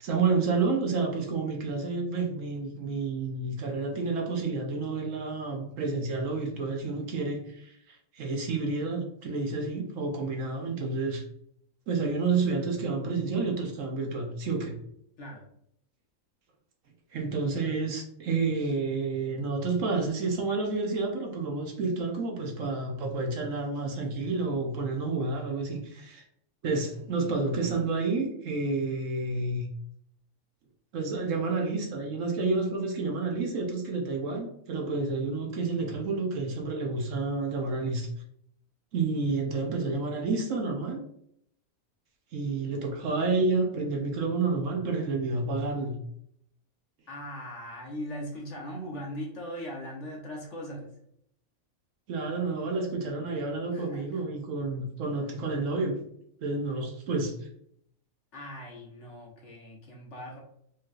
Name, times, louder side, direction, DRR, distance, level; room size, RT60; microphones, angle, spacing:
voice 1, 0.0-11.2 11.9-14.8 17.1-26.2 26.6-29.7 30.9-38.1 38.9-41.0 42.3-46.0 52.1-56.0 56.4-57.3, right 3 dB, 65° right, 2 dB, 1.1 m, -30 dB
voice 2, 47.1-50.9 53.7-54.2 58.3-60.4, equal, 55° left, -1 dB, 1.3 m, -39 dB
4.5 x 3.1 x 2.4 m, 0.70 s
omnidirectional pair, 1.5 m